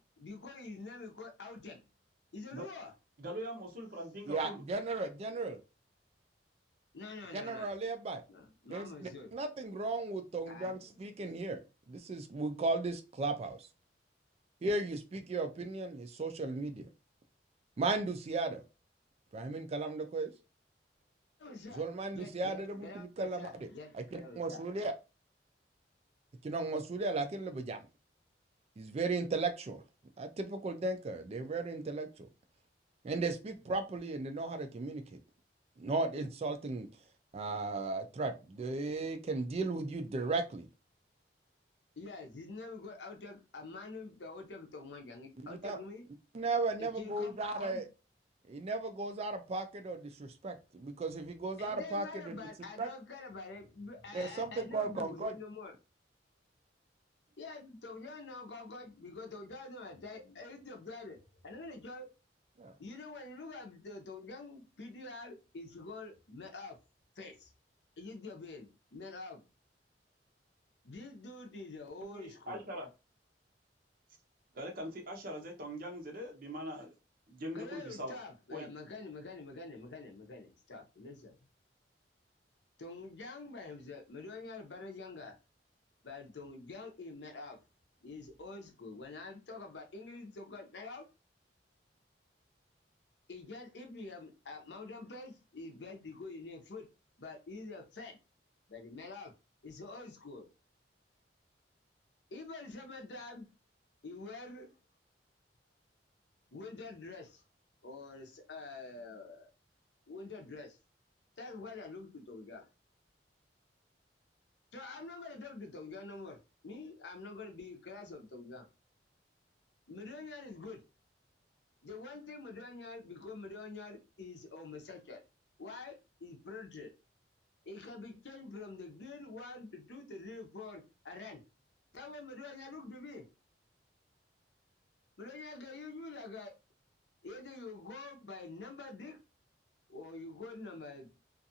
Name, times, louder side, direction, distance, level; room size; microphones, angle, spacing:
voice 1, 0.2-1.8 2.3-2.9 6.9-7.7 8.3-9.4 10.5-10.8 21.4-21.8 22.1-24.6 42.0-46.1 46.8-47.8 51.6-55.7 57.4-62.1 62.8-66.8 67.2-67.5 68.0-69.4 70.8-72.6 77.5-81.4 82.8-85.4 86.0-87.6 88.0-91.1 93.3-96.9 97.2-98.2 98.7-99.3 99.6-100.5 102.3-103.5 104.0-104.7 106.5-107.4 107.8-109.5 110.1-110.8 111.4-112.6 114.7-116.4 116.6-118.7 119.9-120.8 121.8-125.2 125.6-126.9 127.6-131.4 131.9-133.2 135.2-136.5 137.2-139.2 139.9-141.1, left 3 dB, 75° left, 0.7 m, -47 dB
voice 2, 3.2-4.6 72.0-72.9 74.5-76.9 77.3-78.2 78.5-78.7, equal, 55° right, 0.8 m, -42 dB
voice 3, 4.3-5.6 7.3-8.2 8.7-11.6 11.9-13.7 14.6-16.9 17.8-18.6 19.3-20.3 21.7-23.7 23.9-24.9 26.4-27.8 28.8-29.8 30.2-32.3 33.0-35.2 35.8-36.9 37.3-40.7 45.5-45.8 46.3-47.9 48.5-52.4 52.8-52.9 54.1-55.3 62.6-62.7, right 3 dB, 35° right, 0.3 m, -36 dB
2.6 x 2.4 x 2.7 m
head